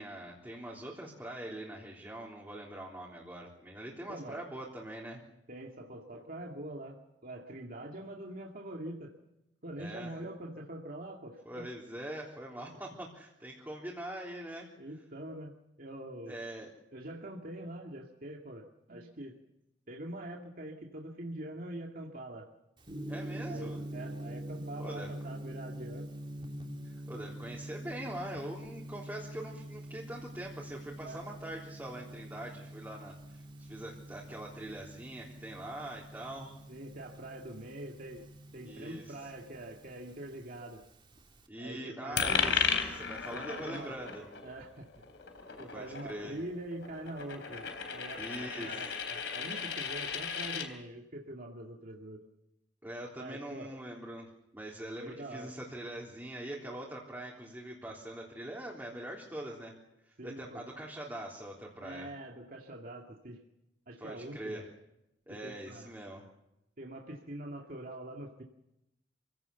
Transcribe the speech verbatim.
Ah, tem umas outras praias ali na região, não vou lembrar o nome agora também. Ali tem Pô, umas mas praias boas também, né? tem, só, pô, só praia boa lá. Ué, Trindade é uma das minhas favoritas. Pô, nem É, chamou eu quando você foi pra lá, pô. pois é, foi mal. Tem que combinar aí, né? Então, né? Eu, É, eu já acampei lá, já fiquei, pô. Acho que teve uma época aí que todo fim de ano eu ia acampar lá. é mesmo? Aí, é, aí acampava Pô, lá, deve, passava virada de ano. pô, deve conhecer bem lá. Eu não, confesso que eu não, não fiquei tanto tempo assim. Eu fui passar uma tarde só lá em Trindade, fui lá na. Fiz a- aquela trilhazinha que tem lá e tal. Sim, tem a praia do meio, tem, tem três Isso. praias que é, que é interligado. Aí E. você Ah, faz, isso. Você vai falando, eu vou lembrando. é, você faz Pode uma crer. trilha e cai na outra. Aí a, Isso. a, a única que veio aqui é a praia do meio, eu esqueci o nome das outras duas. É, eu também Mas, não, pô, não lembro. Mas eu lembro bem que da fiz hora. essa trilhazinha aí, aquela outra praia, inclusive, passando a trilha, é a melhor de todas, né? Daí Sim, tem a pô. do Caixadaço, a outra praia. É, do Caixadaço, sim. Acho que é a Pode última. crer. Que tem É, isso uma, mesmo. tem uma piscina natural lá no fim.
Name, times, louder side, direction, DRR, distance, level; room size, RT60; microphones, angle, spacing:
voice 1, 0.0-5.2 9.8-10.2 11.5-14.7 16.3-16.7 23.1-23.8 24.8-25.1 26.8-36.6 38.6-39.2 41.5-44.2 45.7-46.4 48.2-49.0 52.8-59.7 60.1-62.1 64.0-64.7 65.3-66.3, right 1 dB, 10° right, -3 dB, 3.6 m, -43 dB
voice 2, 5.5-9.1 9.6-11.7 14.8-16.4 16.9-19.3 19.9-22.5 23.5-26.1 31.0-31.2 36.7-38.3 38.5-40.8 41.6-42.2 43.3-43.9 44.4-45.0 45.6-52.2 53.2-53.7 55.0-55.5 60.2-60.6 61.8-63.4 63.9-64.7 65.3-65.9 66.8-68.4, right 1 dB, 55° right, 0 dB, 2.2 m, -44 dB
Gong, 22.8-41.4, right 1 dB, 30° right, 3.3 m, -45 dB
Coin (dropping), 42.2-50.7, left 6 dB, 70° left, 3.6 m, -35 dB
28.0 x 17.0 x 7.0 m, 0.89 s
head